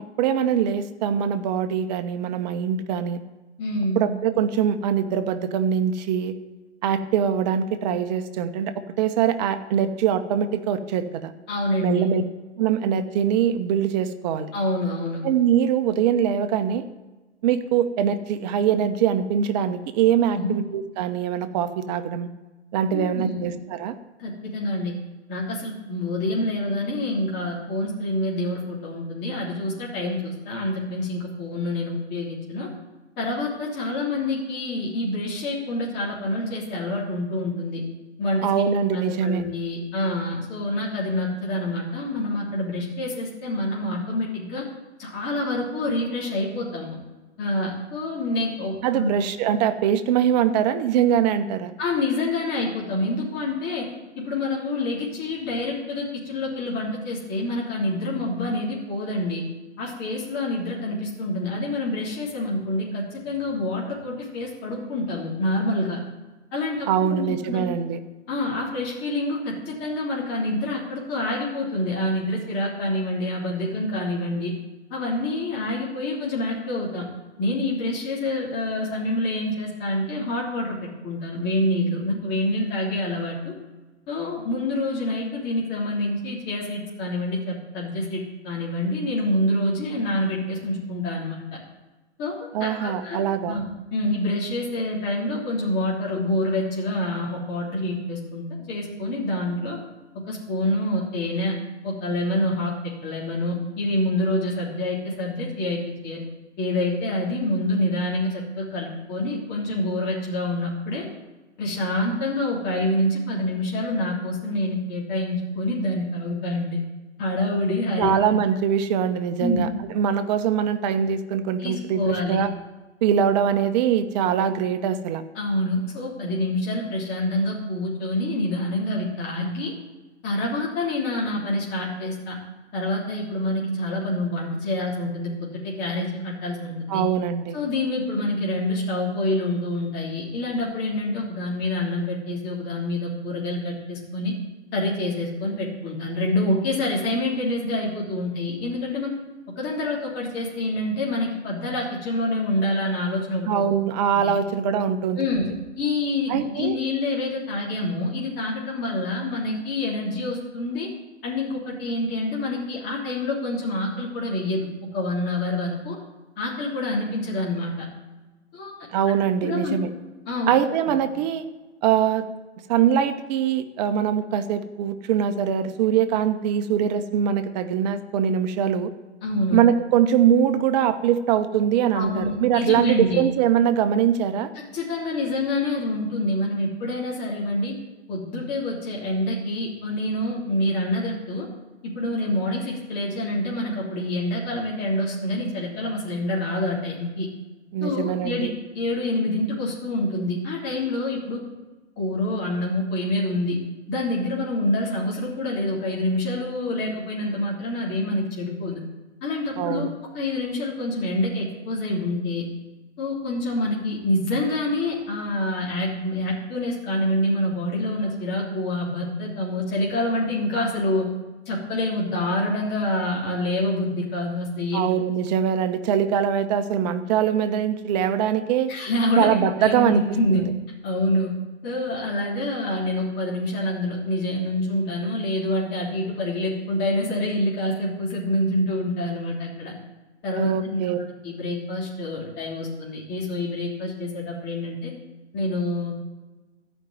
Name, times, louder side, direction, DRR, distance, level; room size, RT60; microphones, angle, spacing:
voice 1, 0.0-3.2 3.9-6.3 6.8-11.3 11.8-12.2 12.6-14.5 15.2-16.8 17.4-22.3 22.7-23.9 38.4-39.4 48.8-51.7 66.9-68.0 92.5-93.6 118.0-119.7 119.9-122.5 123.0-125.2 136.9-137.6 153.4-155.5 156.3-156.8 168.9-169.9 170.5-171.5 171.8-172.3 172.7-178.9 179.5-184.5 197.7-198.5 209.6-209.9 224.7-228.7 229.2-230.0 230.3-230.4 240.4-241.0, right 9 dB, 35° right, 9 dB, 1.0 m, -22 dB
voice 2, 3.6-4.0 11.5-12.1 14.5-15.2 20.3-20.6 22.9-23.5 24.2-24.9 25.3-32.7 33.2-37.8 38.2-38.5 38.9-44.6 45.0-47.0 47.4-49.1 51.8-53.9 54.2-59.4 59.8-66.0 66.5-67.7 68.3-74.5 74.9-77.1 77.4-83.5 84.1-91.6 92.2-93.6 93.9-99.8 100.3-101.5 101.8-102.7 103.0-106.2 106.6-111.0 111.6-116.8 117.2-118.1 119.4-119.6 121.6-122.4 125.3-129.7 130.2-132.4 132.7-137.0 137.5-144.3 144.7-149.1 149.6-153.6 154.1-154.3 155.2-155.5 155.8-160.9 161.2-166.0 166.4-167.9 168.5-168.7 169.4-169.8 170.3-170.5 179.2-179.6 181.9-183.2 184.5-187.7 188.1-191.5 191.8-197.3 197.8-198.5 198.7-201.4 202.0-203.6 203.9-208.8 209.2-209.9 210.1-212.5 213.0-221.1 221.4-224.8 228.7-230.4 230.8-231.3 231.6-239.7 240.2-240.8 241.2-244.9 245.3-245.9, left 1 dB, 30° left, -4 dB, 3.3 m, -27 dB
14.0 x 5.5 x 9.2 m, 1.2 s
hypercardioid pair, 125°, 35 cm